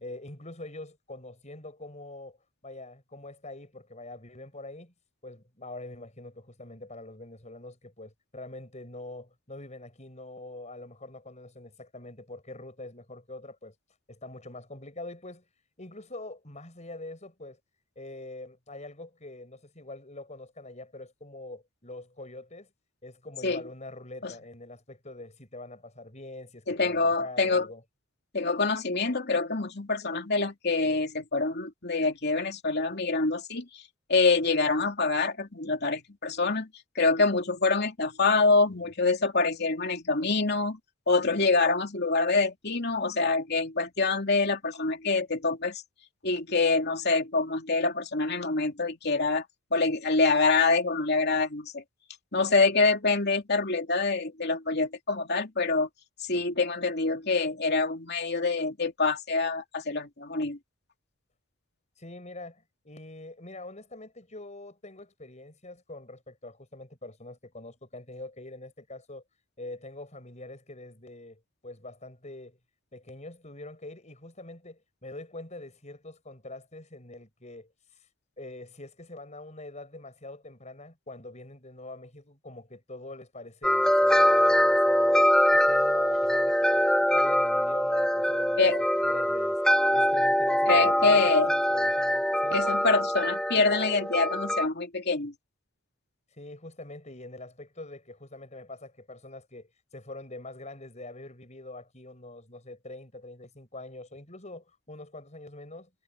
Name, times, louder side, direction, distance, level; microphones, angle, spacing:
voice 1, 0.0-2.4 2.6-4.9 5.2-13.7 14.1-15.4 15.8-17.6 17.9-22.7 23.0-27.8 62.0-69.2 69.6-72.6 72.9-77.7 78.4-86.8 87.1-88.6 89.0-92.6 96.4-105.9, left 2 dB, 35° left, 6.5 m, -44 dB
voice 2, 26.7-27.7 28.3-33.8 34.1-36.7 36.9-40.8 41.1-45.8 46.2-49.4 49.7-51.8 52.3-55.9 56.2-60.6 88.6-88.8 90.7-91.5 92.5-95.3, left 3 dB, 50° left, 2.9 m, -26 dB
sound 1, 83.6-94.7, equal, 5° left, 1.5 m, -23 dB
head